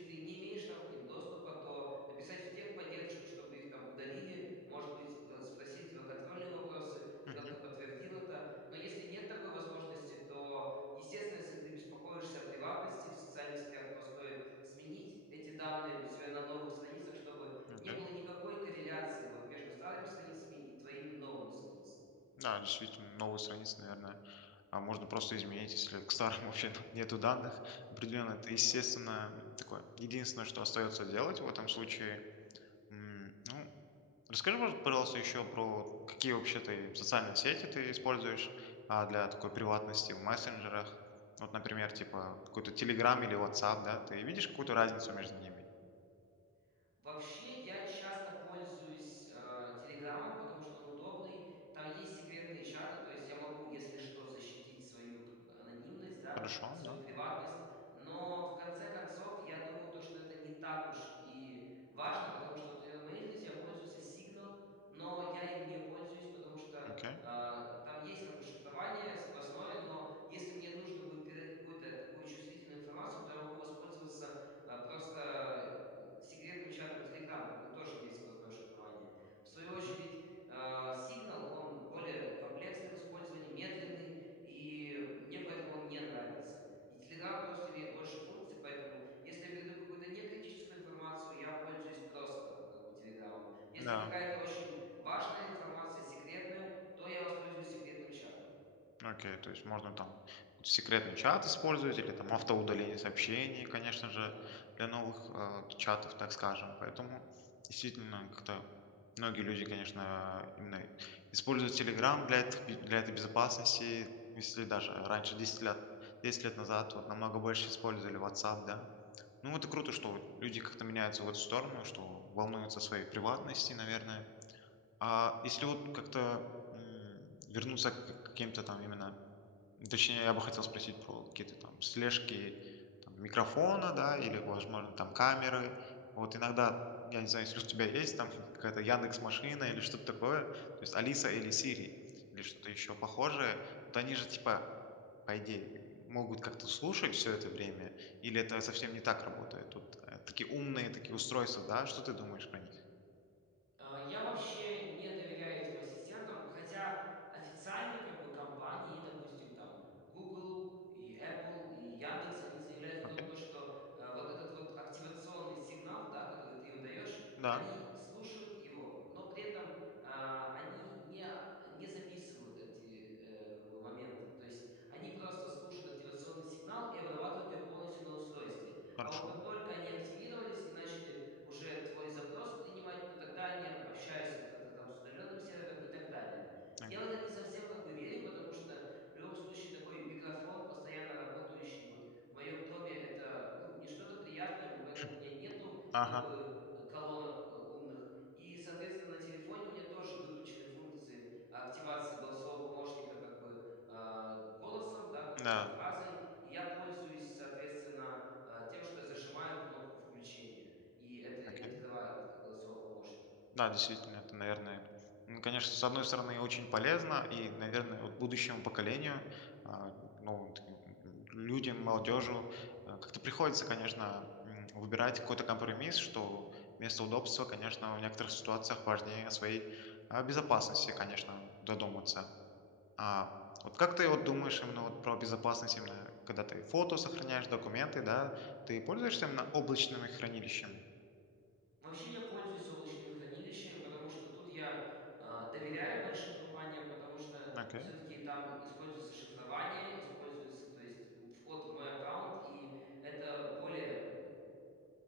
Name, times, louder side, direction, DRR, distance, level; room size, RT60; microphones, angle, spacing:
voice 1, 0.0-21.9 28.4-28.8 47.0-56.4 56.7-64.5 64.9-75.7 76.0-86.6 86.9-96.7 97.0-98.3 104.1-104.5 142.6-142.8 153.8-159.7 160.0-160.6 160.9-186.5 186.9-192.0 192.3-195.7 196.0-196.5 196.7-198.0 198.3-201.2 201.5-206.1 206.4-209.8 210.1-210.7 211.0-213.1 221.7-222.1 241.8-254.4, equal, 45° right, -5 dB, 1.8 m, -47 dB
voice 2, 17.7-18.0 22.4-29.4 29.7-32.2 32.9-33.7 34.3-41.0 41.4-45.6 56.4-57.0 66.9-67.2 79.9-80.0 93.8-94.1 99.0-107.2 107.7-108.7 109.2-114.1 114.3-118.9 119.4-124.2 124.5-124.6 125.0-126.4 126.7-129.1 129.8-132.8 133.1-136.8 137.1-141.9 142.3-144.6 145.3-145.8 146.1-149.7 150.1-152.7 163.2-163.3 167.4-167.6 179.0-179.2 186.8-186.9 195.0-195.1 195.9-196.2 205.4-205.7 211.6-211.7 213.6-214.9 215.3-232.3 233.0-233.3 233.7-240.8 247.5-247.9, left 7 dB, 80° left, 13 dB, 0.3 m, -38 dB
6.1 x 5.6 x 4.7 m, 2.6 s
head